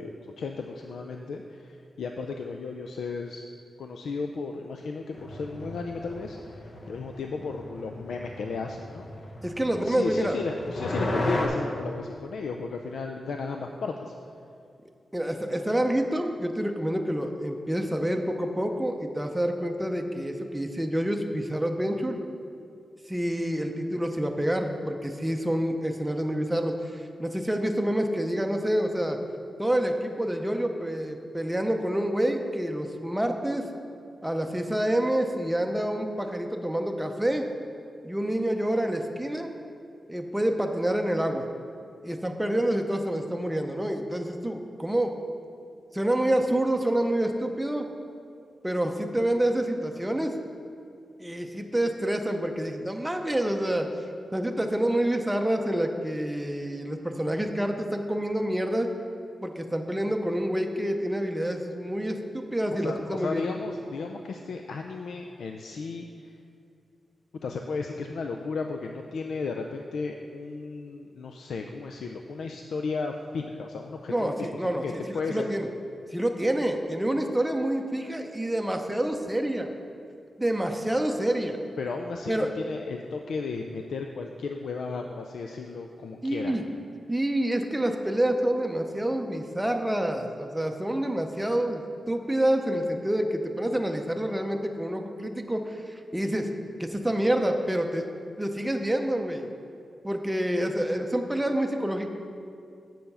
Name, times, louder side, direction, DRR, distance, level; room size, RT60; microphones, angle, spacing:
voice 1, 0.0-3.4 3.8-9.1 9.8-14.1 62.8-66.4 67.4-74.3 74.6-75.5 81.8-86.6, left 4 dB, 85° left, 3 dB, 0.4 m, -34 dB
sound 1, 5.1-11.5, left 1 dB, 50° left, 1.0 m, -34 dB
voice 2, 9.4-10.4 15.1-22.2 23.1-29.2 29.6-33.6 34.2-37.4 38.0-39.5 40.1-41.4 42.0-45.1 45.9-47.9 48.6-50.3 51.2-53.9 54.3-58.9 59.4-63.5 74.1-74.8 75.1-75.7 76.1-79.8 80.4-81.6 82.3-82.5 86.2-86.6 87.1-91.8 92.1-96.5 96.8-98.0 98.4-99.5 100.0-102.1, right 1 dB, 5° right, 3 dB, 0.6 m, -27 dB
7.6 x 6.9 x 5.5 m, 2.4 s
wide cardioid pair, 125°, 0 cm